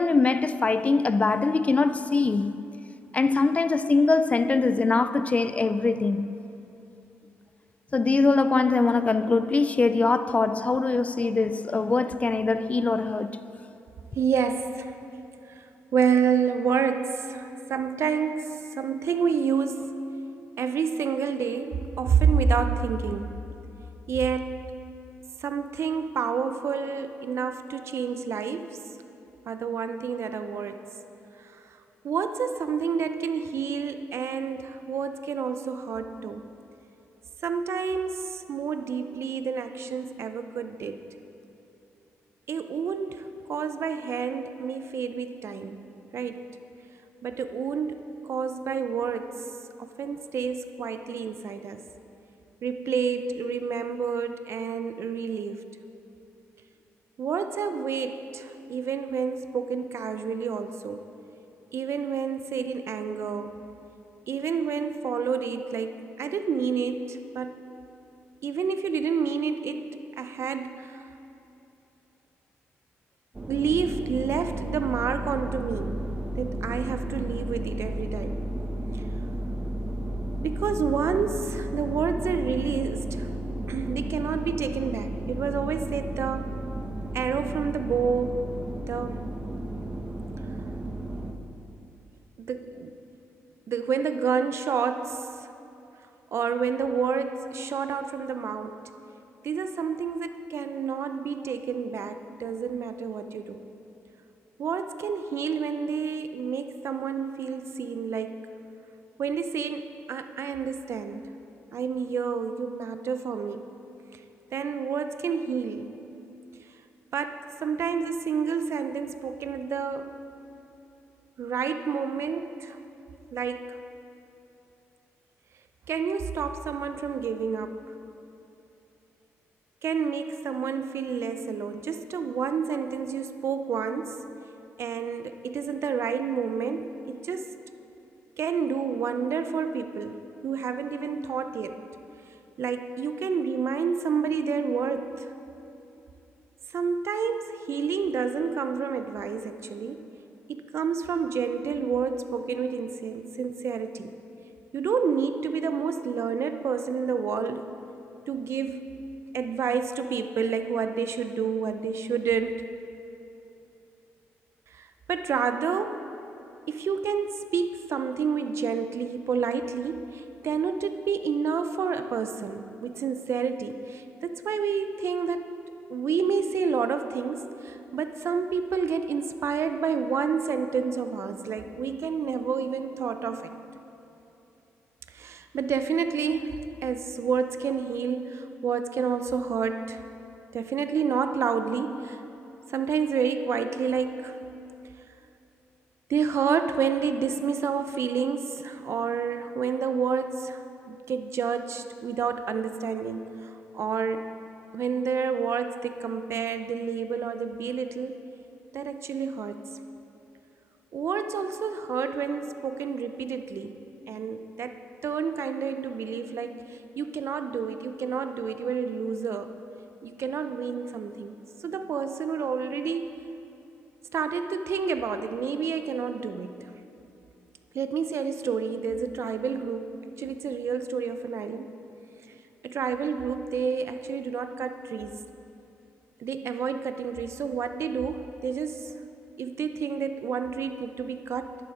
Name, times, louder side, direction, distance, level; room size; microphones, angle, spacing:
voice 1, 0.0-2.6 3.1-6.4 7.9-13.5, left 3 dB, 25° left, 0.4 m, -23 dB
voice 2, 14.2-14.9 15.6-15.7 15.9-19.9 20.6-23.3 24.1-24.6 25.4-28.7 29.5-30.8 32.0-36.4 37.4-41.1 42.5-45.8 46.1-46.4 47.2-49.3 49.8-51.8 52.6-55.7 57.2-61.0 61.7-63.6 64.3-67.6 68.4-69.9 70.2-71.0 73.5-76.0 76.4-78.4 78.9-79.0 80.4-83.3 83.7-86.6 87.1-88.5 88.9-89.2 92.4-93.0 93.7-95.5 96.3-98.8 99.4-103.7 104.6-108.4 109.2-111.2 111.7-113.7 114.1-114.2 114.5-115.9 117.1-120.2 121.4-122.8 123.3-123.8 125.9-127.8 129.8-134.2 134.8-137.5 138.4-141.8 142.6-145.2 146.7-150.1 150.5-154.1 154.7-157.7 158.3-158.9 159.3-162.5 164.7-166.0 166.7-175.5 175.9-183.5 185.1-190.0 190.5-192.2 192.7-194.4 196.1-204.2 204.7-208.2 208.7-209.6 210.9-213.7 214.1-219.5 220.0-221.3 221.6-223.1 224.1-226.6 227.7-229.9 230.2-231.7 232.6-235.2 236.2-238.8 239.4-241.6, right 6 dB, 60° right, 0.6 m, -29 dB
sound 1, 73.3-91.3, right 1 dB, 20° right, 0.9 m, -33 dB
11.5 x 10.5 x 5.0 m
cardioid pair, 100°, 5 cm